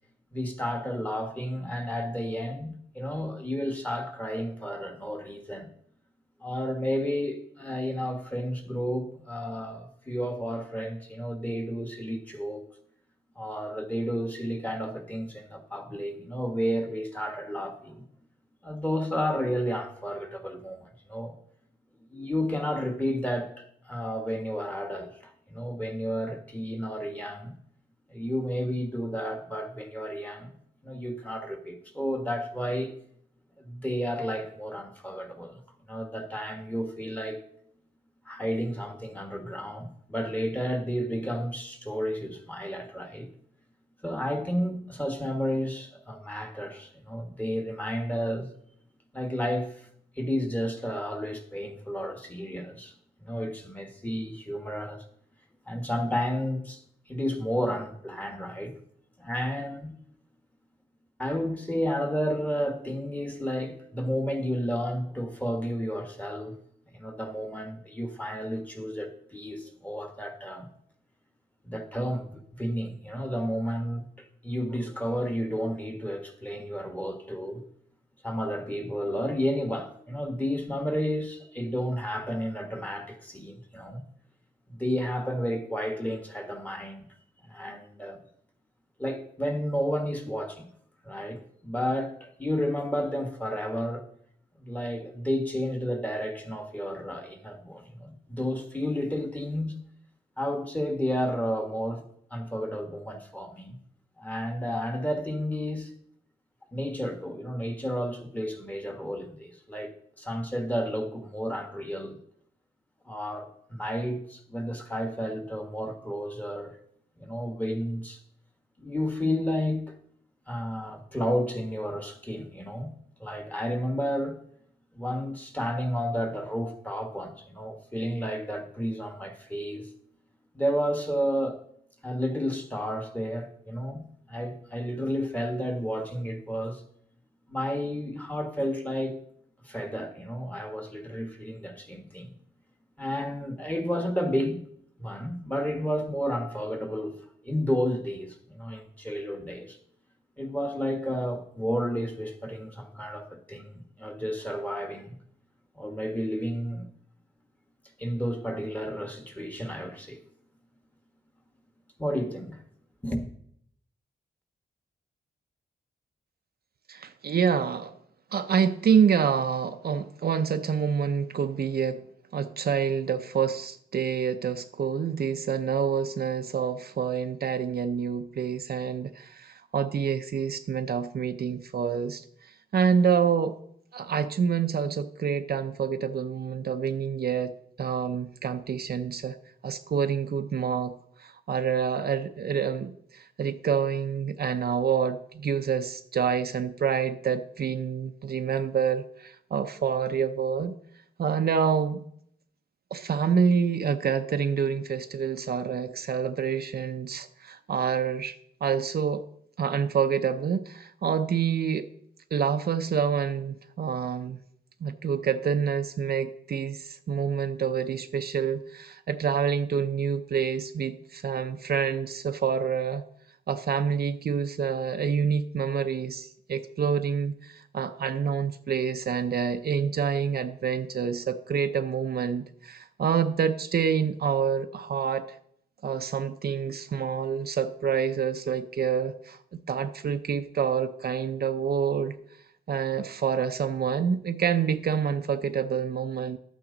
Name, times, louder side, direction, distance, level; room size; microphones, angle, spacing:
voice 1, 0.3-5.7 6.4-12.6 13.4-18.1 18.6-21.4 22.1-27.6 28.1-30.5 30.8-33.0 33.6-35.6 35.9-37.4 38.2-43.3 44.0-48.5 49.1-49.9 50.2-52.9 53.2-55.0 55.7-56.8 57.1-58.8 59.2-60.0 61.2-66.6 66.9-70.7 71.6-77.6 78.2-84.0 84.7-87.0 87.5-88.2 89.0-90.7 91.0-94.1 94.6-99.7 100.4-102.0 102.3-103.8 104.2-105.9 106.7-112.2 113.1-116.8 117.2-118.2 118.8-120.0 120.5-122.9 123.2-124.4 124.9-129.9 130.5-131.6 132.0-136.8 137.5-139.2 139.6-142.3 143.0-144.6 145.0-147.2 147.4-149.8 150.4-155.2 155.7-156.9 158.0-160.2 162.0-162.6 163.0-163.3, equal, 10° left, 1.4 m, -31 dB
voice 2, 166.9-167.9 168.3-172.0 172.3-183.5 183.9-189.4 189.6-200.7 201.2-202.1 202.9-209.2 209.6-211.9 212.3-214.4 214.8-223.0 223.5-235.3 235.8-242.1 242.7-246.4, right 7 dB, 65° right, 0.5 m, -27 dB
12.5 x 8.8 x 3.9 m
wide cardioid pair, 120°, 17 cm